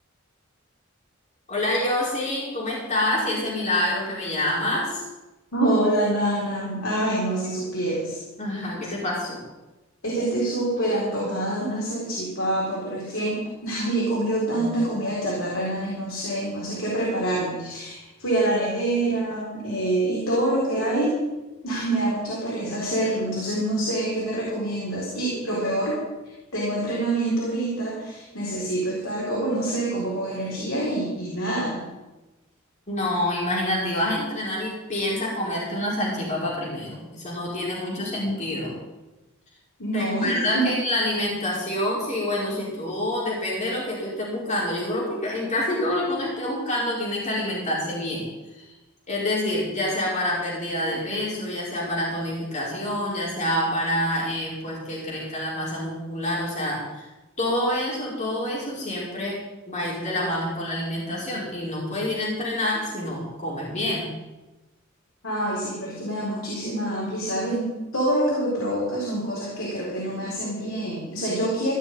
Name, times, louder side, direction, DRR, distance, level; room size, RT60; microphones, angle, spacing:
voice 1, 1.5-5.0 8.4-9.4 14.5-14.7 32.9-38.8 39.9-48.3 48.5-48.7 49.1-57.1 57.4-59.4 59.7-64.1, left 1 dB, 35° left, -5 dB, 4.7 m, -27 dB
voice 2, 5.5-8.2 10.0-21.2 21.6-26.0 26.5-31.8 39.8-40.7 65.2-71.7, right 1 dB, 80° left, -4 dB, 4.1 m, -26 dB
15.5 x 6.4 x 9.8 m, 1.1 s
head